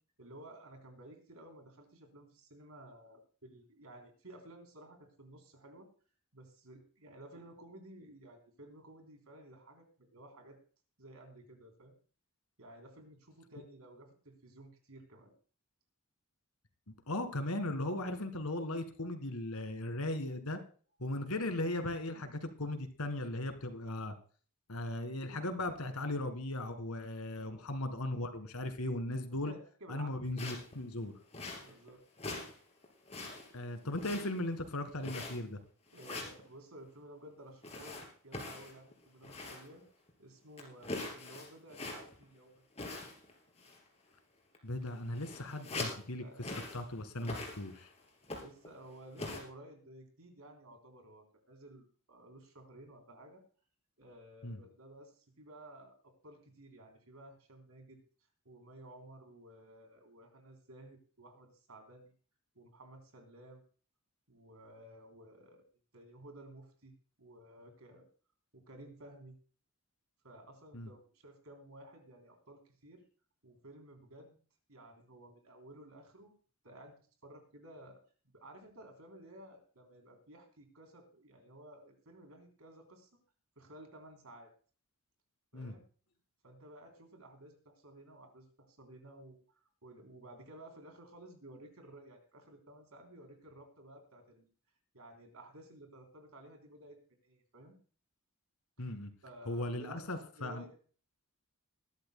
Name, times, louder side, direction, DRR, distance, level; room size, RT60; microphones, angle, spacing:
voice 1, 0.2-5.9 6.3-10.6 11.0-12.0 12.6-15.3 27.3-27.6 29.5-30.1 31.6-32.0 35.9-38.0 38.2-39.8 40.2-43.0 46.2-46.4 47.2-47.4 48.4-53.4 54.0-58.0 58.5-62.1 62.6-63.6 64.3-65.6 65.9-66.9 67.2-68.0 68.5-69.3 70.2-73.0 73.4-74.4 74.7-76.3 76.6-76.9 77.2-78.0 78.3-83.1 83.6-84.5 85.5-85.8 86.4-89.4 89.8-94.5 94.9-97.0 97.2-97.7 99.2-100.8, right 1 dB, 75° right, 4 dB, 3.4 m, -54 dB
voice 2, 17.1-20.6 21.0-24.1 24.7-29.5 29.9-31.1 33.5-35.6 44.6-46.2 46.7-47.7 54.4-54.6 70.7-70.9 85.5-85.7 98.8-99.1 99.5-100.6, left 1 dB, 85° left, 8 dB, 1.9 m, -37 dB
sound 1, 30.4-30.7 31.3-31.9 32.2-32.6 32.8-33.6 34.0-34.5 35.0-35.5 35.9-36.4 37.6-39.8 40.1-40.2 40.6-42.2 42.8-43.3 43.6-43.9 44.5-44.6 44.9-46.0 46.4-46.9 47.2-47.9 48.2-48.7 49.2-49.4, left 2 dB, 30° left, 2.9 m, -43 dB
21.0 x 12.0 x 2.2 m, 0.40 s
head